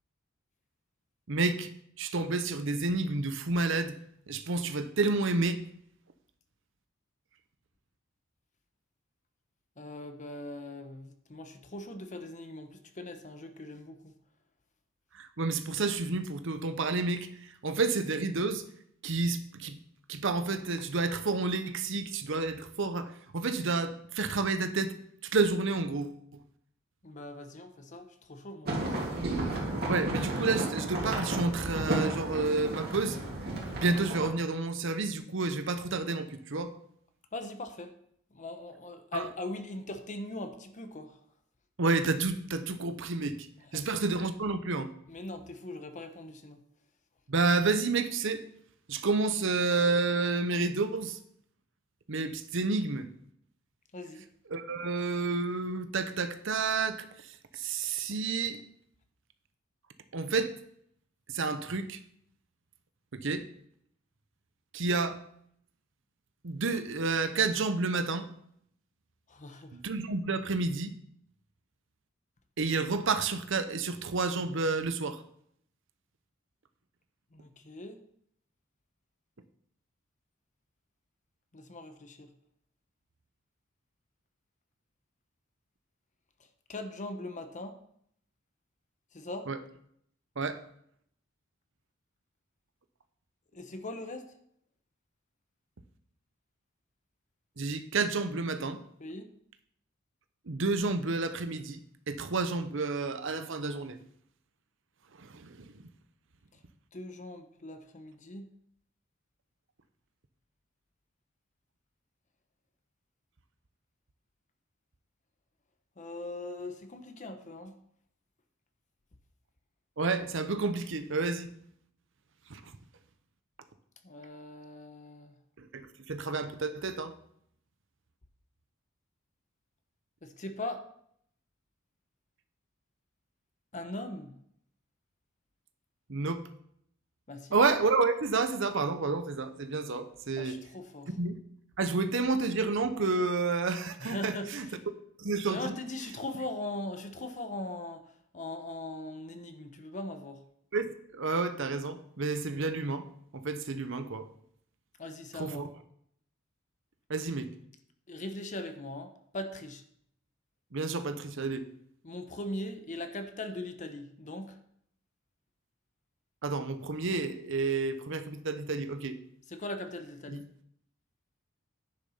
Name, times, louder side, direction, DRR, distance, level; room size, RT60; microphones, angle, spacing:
voice 1, 1.3-1.7 2.0-4.0 4.3-5.6 15.1-18.6 19.0-19.8 20.1-24.9 25.2-26.4 29.2-29.3 29.9-33.2 33.7-36.8 39.1-39.3 41.8-43.5 43.7-44.9 47.3-48.5 48.9-51.2 52.1-53.1 54.5-58.6 60.1-60.6 61.3-62.0 63.1-63.5 64.7-65.2 66.4-68.3 69.7-70.9 72.6-75.2 89.5-89.6 90.4-90.6 97.6-98.8 100.5-101.8 102.1-104.0 105.2-105.8 120.0-121.5 122.5-122.7 125.6-127.1 136.1-136.5 137.5-140.6 141.1-141.4 141.8-144.7 145.2-145.8 150.7-153.1 153.3-154.3 155.3-155.7 157.1-157.5 160.7-161.6 166.4-169.2 170.3-170.4, right 3 dB, 70° right, 10 dB, 0.9 m, -30 dB
voice 2, 9.8-14.1 27.0-29.0 37.3-37.9 38.3-41.1 43.7-43.8 45.1-46.6 53.9-54.3 69.3-69.8 77.3-78.0 81.5-82.3 86.7-87.8 89.1-89.5 93.5-94.3 99.0-99.3 106.9-108.5 116.0-117.7 124.0-125.3 130.2-130.8 133.7-134.3 137.3-137.6 140.4-141.1 144.0-144.5 145.5-148.0 148.3-150.4 155.0-155.6 158.1-159.8 162.0-164.6 169.5-170.5, left 2 dB, 40° left, 7 dB, 1.0 m, -40 dB
sound 1, 28.7-34.3, right 1 dB, 50° right, 2.9 m, -33 dB
9.9 x 6.6 x 5.7 m, 0.68 s
head